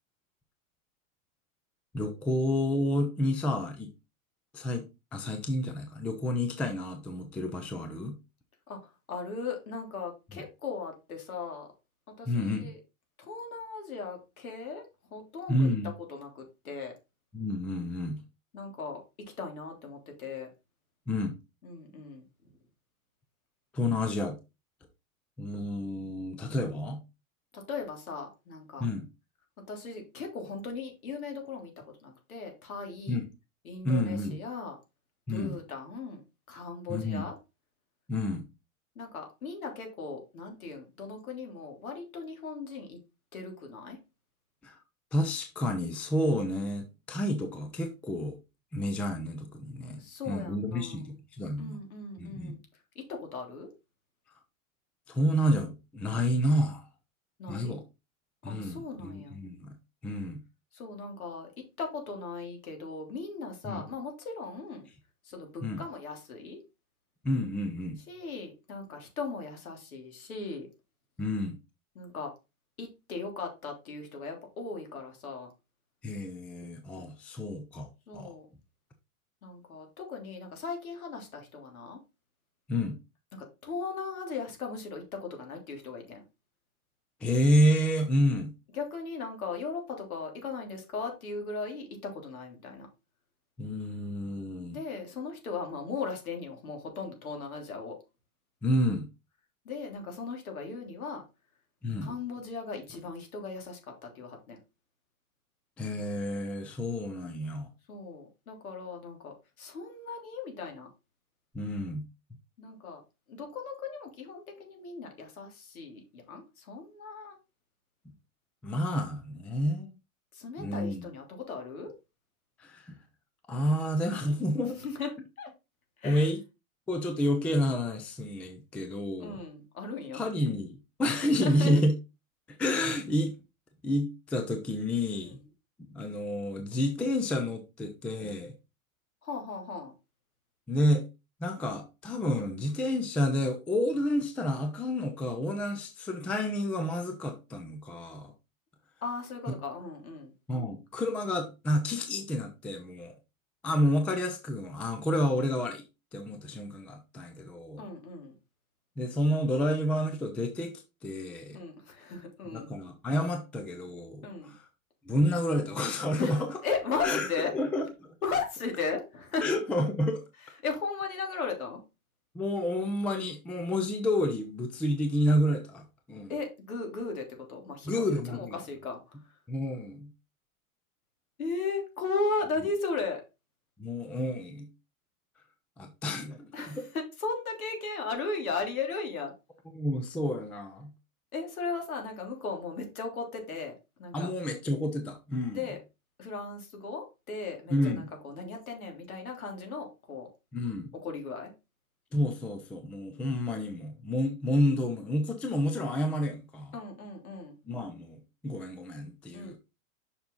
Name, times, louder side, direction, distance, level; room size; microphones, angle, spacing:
voice 1, 1.9-3.9 4.5-4.9 5.1-8.2 10.3-10.4 12.3-12.7 15.5-15.9 17.3-18.2 21.1-21.4 23.7-24.4 25.4-27.0 28.8-29.1 33.1-33.2 33.8-34.4 35.3-35.6 36.9-37.3 38.1-38.4 44.6-44.8 45.1-48.4 48.7-51.8 52.2-52.6 55.1-56.8 57.5-57.8 58.4-59.8 60.0-60.4 63.6-63.8 65.6-65.8 67.2-68.0 71.2-71.6 76.0-77.9 78.1-78.3 82.7-82.9 87.2-88.5 93.6-94.8 98.6-99.1 101.8-102.1 105.8-107.7 111.5-112.0 118.6-119.9 120.6-121.1 122.6-123.0 123.5-124.8 126.0-126.4 126.9-129.4 130.1-131.9 132.6-133.3 133.8-135.4 135.9-138.5 140.7-141.1 141.4-148.3 150.5-153.1 153.6-155.8 156.1-157.8 159.0-160.7 161.0-161.6 162.4-164.6 165.1-166.6 167.0-167.3 167.5-168.1 169.4-170.2 172.3-176.3 177.8-178.6 179.5-180.1 183.8-184.7 185.8-186.8 189.7-190.9 194.1-195.6 197.7-198.1 200.5-200.9 202.1-206.7 207.7-209.6, left 1 dB, 5° left, 0.4 m, -30 dB
voice 2, 8.7-11.7 12.2-12.8 13.2-14.8 15.1-15.7 16.1-16.9 18.5-19.0 19.4-20.5 21.6-22.2 27.5-28.9 29.7-31.7 32.0-33.2 33.6-34.8 35.3-36.2 36.5-37.4 38.9-43.0 43.3-44.0 50.0-51.1 51.6-52.6 53.1-53.7 57.4-57.8 58.4-59.4 60.7-64.9 65.2-66.6 68.1-70.7 71.9-72.3 72.8-75.5 78.1-78.5 79.4-82.0 83.3-86.2 88.8-92.9 94.7-98.0 99.6-101.2 102.0-104.6 107.9-110.9 112.6-113.0 113.3-117.4 120.3-121.9 124.8-125.1 125.4-125.5 126.0-126.3 129.2-130.6 131.4-131.8 139.2-139.9 149.0-150.3 157.8-158.4 161.5-162.7 164.2-164.5 166.1-167.5 168.2-169.4 170.6-171.8 176.3-177.2 177.5-179.0 181.4-183.2 186.5-189.3 191.3-193.7 194.0-194.3 195.5-195.8 196.2-200.3 201.0-201.5 206.7-207.5 209.3-209.6, left 4 dB, 75° left, 3.3 m, -37 dB
6.9 x 5.5 x 3.8 m
hypercardioid pair, 130°, 42 cm